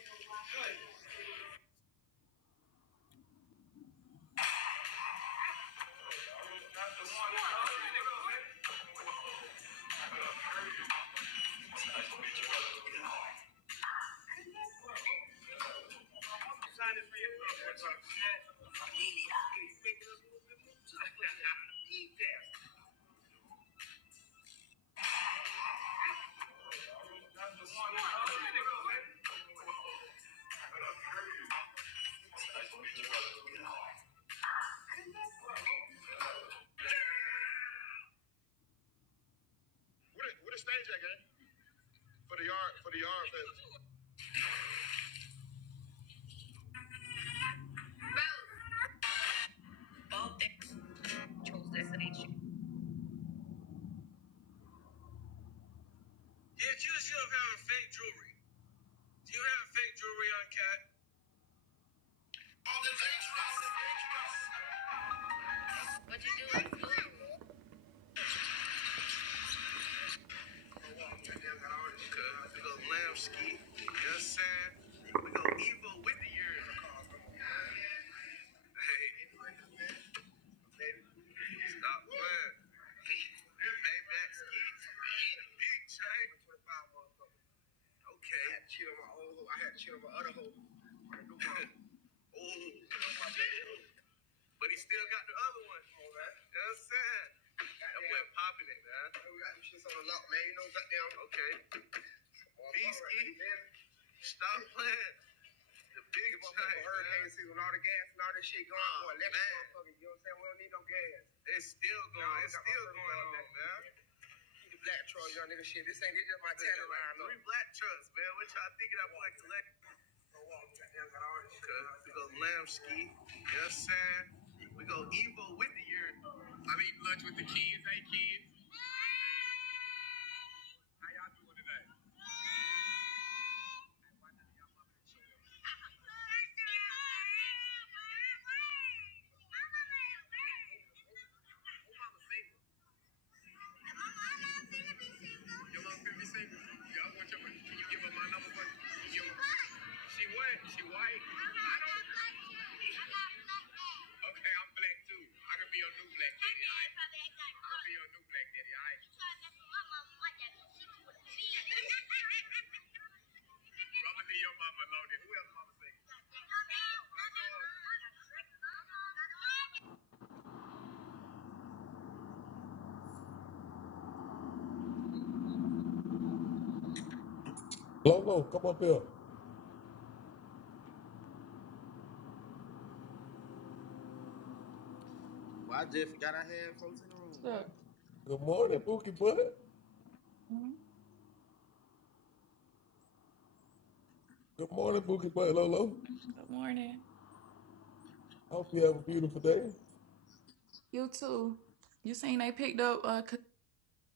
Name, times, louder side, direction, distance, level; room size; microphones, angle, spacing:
voice 1, 0.3-1.6 4.4-13.4 13.7-18.4 18.7-19.9 21.0-22.4 25.0-26.3 26.6-30.1 30.5-33.9 34.3-38.0 40.2-41.1 42.3-43.5 44.2-45.3 46.7-49.5 50.1-53.6 53.8-54.0 56.6-58.1 59.3-60.8 62.7-67.4 68.2-70.4 70.8-74.7 75.3-77.0 77.4-78.4 78.8-79.1 79.4-79.5 79.8-80.0 80.8-80.9 81.4-82.5 83.0-83.3 83.6-86.3 86.7-86.8 88.2-90.5 91.1-91.7 92.4-93.8 94.6-95.8 96.2-97.3 97.6-98.5 98.9-99.1 99.4-99.5 99.9-102.0 102.6-103.6 104.2-105.1 106.1-109.7 110.0-110.5 110.9-111.1 111.5-113.8 114.8-119.6 120.5-120.6 121.0-124.2 124.9-126.3 126.6-128.4 128.7-130.5 131.0-131.3 131.7-131.8 132.2-133.8 135.6-135.7 136.1-139.1 139.5-140.6 141.7-142.4 143.8-155.2 155.5-158.1 158.3-159.3 159.7-160.5 161.3-162.6 163.9-165.1 165.3-165.4 166.5-168.0 168.3-169.7 170.5-178.2 179.4-179.6 181.5-181.9 182.2-187.6 196.1-196.2, left 9 dB, 35° left, 1.1 m, -40 dB
sound 1, 64.9-77.9, right 9 dB, 50° right, 1.6 m, -47 dB
voice 2, 178.0-179.1 188.3-189.5 194.6-195.9 198.5-199.7, left 5 dB, 15° left, 0.5 m, -31 dB
voice 3, 196.5-197.0 200.9-201.6 202.0-203.4, right 14 dB, 70° right, 1.3 m, -36 dB
18.0 x 6.5 x 3.9 m
supercardioid pair, 95°, 46 cm